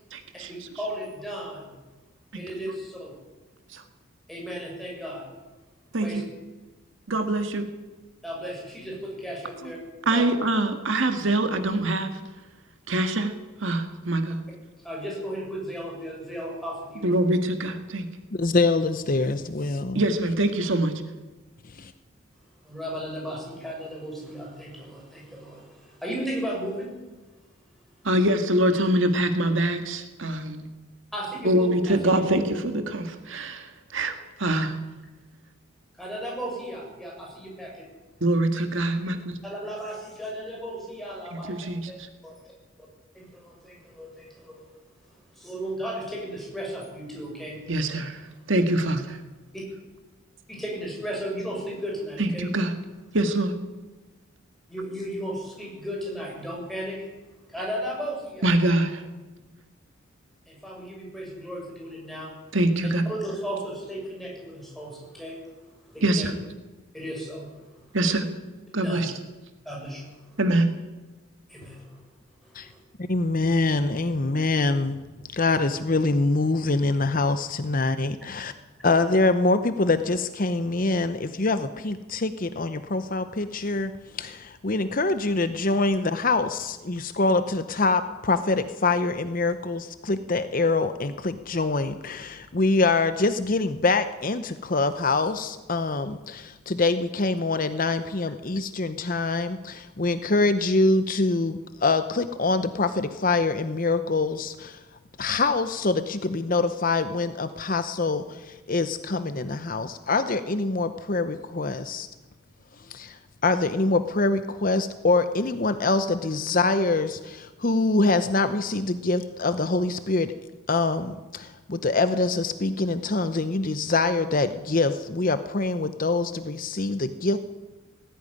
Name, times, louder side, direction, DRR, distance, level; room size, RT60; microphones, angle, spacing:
voice 1, 0.1-0.5 3.7-3.8 5.9-6.2 7.1-7.7 10.1-12.2 12.9-13.3 13.6-14.4 17.0-18.1 19.9-20.9 28.0-30.7 31.4-34.8 38.2-39.4 41.5-42.1 47.7-49.2 52.2-52.7 53.1-53.5 58.4-59.1 62.5-63.1 66.0-66.3 67.9-68.3 68.7-69.1 70.4-70.7, right 1 dB, 65° right, 7 dB, 1.8 m, -24 dB
voice 2, 0.8-1.7 2.4-3.1 4.3-5.3 6.0-6.2 8.2-9.8 10.1-10.3 14.8-17.1 22.6-27.0 31.1-32.4 36.0-37.9 39.4-41.9 42.2-42.4 43.1-44.6 45.1-47.6 49.5-49.6 50.5-52.5 54.7-57.1 57.5-58.5 60.5-62.3 63.1-65.5 65.9-66.3 66.9-67.9 68.8-69.0 69.6-70.4 71.5-72.0 72.4-72.8, equal, ahead, -2 dB, 7.0 m, -35 dB
voice 3, 18.3-20.0 21.6-21.9 72.5-72.7 73.0-75.0 75.3-78.5 78.8-104.8 105.2-112.1 112.8-120.3 120.7-127.4, left 3 dB, 40° left, 10 dB, 0.8 m, -25 dB
19.0 x 15.0 x 10.0 m, 1.2 s
head